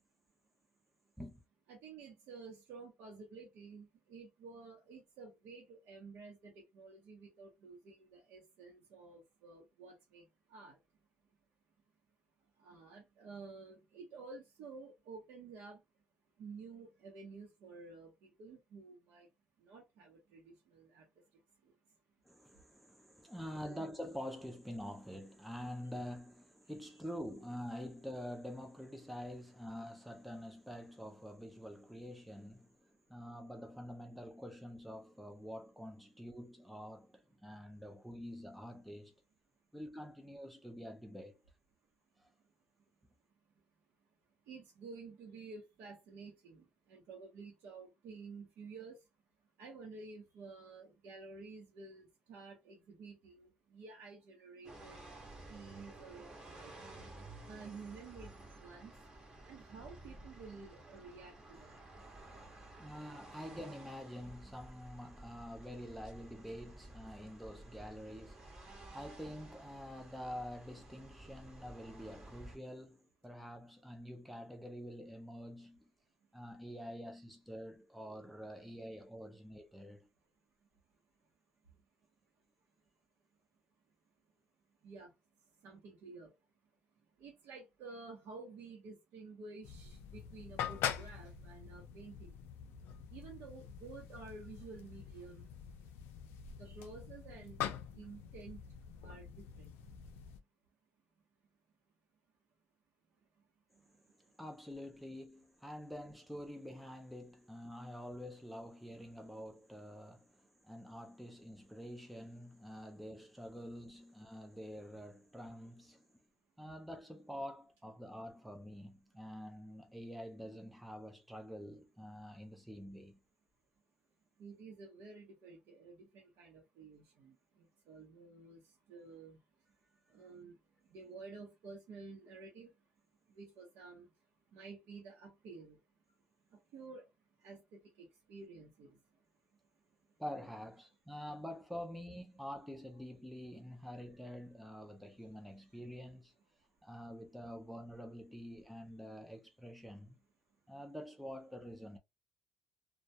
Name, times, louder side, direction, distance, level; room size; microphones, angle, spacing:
voice 1, 1.7-10.8 12.6-15.8 16.4-19.3 19.6-21.0 23.5-23.8 44.5-49.0 49.6-55.0 55.5-56.7 57.4-58.3 58.6-58.9 59.5-61.8 84.8-85.1 85.6-86.3 87.2-92.3 93.1-95.5 96.6-97.6 97.9-98.6 99.0-99.7 124.4-127.4 127.9-128.6 128.9-129.4 130.1-130.5 130.9-132.7 133.3-134.1 134.5-135.8 136.7-137.1 137.4-139.0, right 4 dB, 80° right, 0.8 m, -52 dB
voice 2, 22.2-39.2 39.7-41.4 42.2-42.3 62.0-75.9 76.3-80.1 104.1-116.2 116.6-123.2 140.2-146.3 146.8-150.2 150.7-152.0, equal, ahead, 0.3 m, -47 dB
sound 1, 54.6-72.6, right 2 dB, 20° right, 0.9 m, -54 dB
sound 2, 89.6-100.4, left 9 dB, 85° left, 0.4 m, -44 dB
2.2 x 2.2 x 2.6 m
cardioid pair, 155°, 4 cm